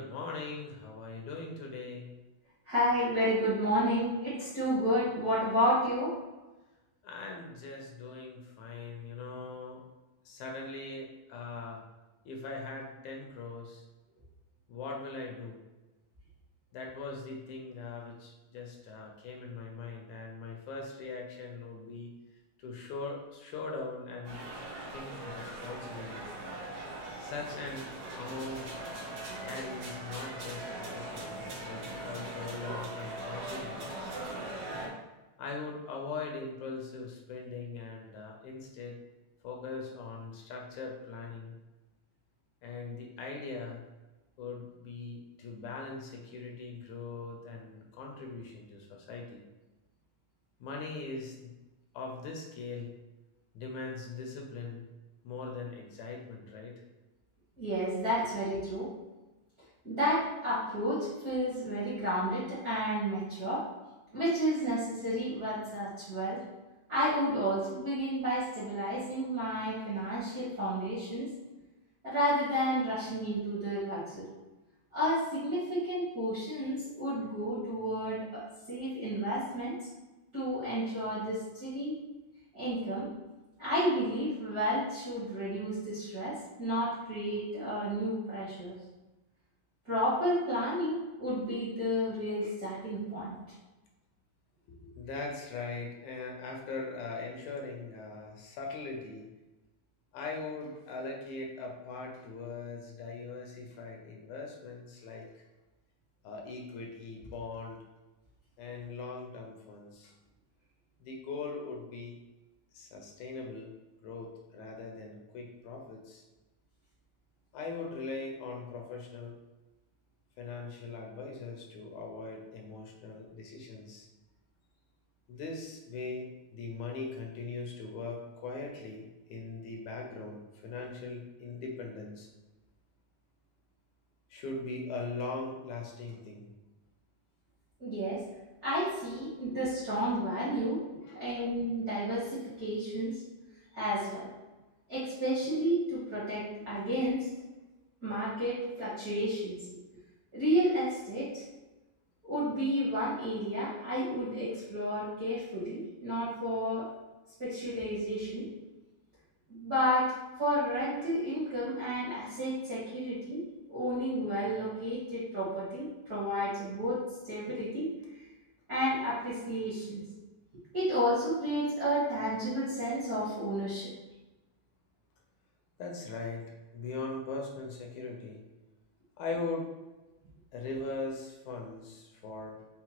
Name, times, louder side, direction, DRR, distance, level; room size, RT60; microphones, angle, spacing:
voice 1, 0.0-2.1 7.0-9.8 10.3-11.8 12.3-13.8 14.7-15.6 16.7-22.1 22.6-24.4 24.9-26.3 27.2-27.8 28.1-28.9 29.4-34.1 35.4-39.0 39.4-41.5 42.6-43.8 44.4-49.4 50.6-51.5 51.9-52.9 53.5-54.9 55.2-56.7 94.7-99.3 100.1-105.4 106.2-107.8 108.6-110.1 111.0-112.2 112.7-113.7 114.0-116.2 117.5-119.4 120.4-124.1 125.3-132.3 134.3-136.5 141.0-141.4 175.8-178.4 179.2-179.7 180.5-182.7, left 3 dB, 80° left, 0 dB, 1.9 m, -41 dB
voice 2, 2.7-6.2 57.6-58.9 59.8-63.6 64.1-66.4 66.9-71.3 72.0-74.2 74.9-79.7 80.3-82.0 82.5-83.1 83.6-88.7 89.9-93.3 137.8-138.2 138.6-140.8 141.1-143.2 143.7-144.3 144.9-147.3 148.0-149.6 150.3-151.4 152.2-156.9 157.4-158.5 159.5-160.1 160.4-163.4 163.7-167.0 167.3-167.9 168.7-170.0 170.7-173.9, equal, 50° right, -12 dB, 1.1 m, -31 dB
sound 1, 24.2-34.9, right 1 dB, 70° right, 1.9 m, -40 dB
5.5 x 2.1 x 2.9 m, 1.1 s
omnidirectional pair, 3.4 m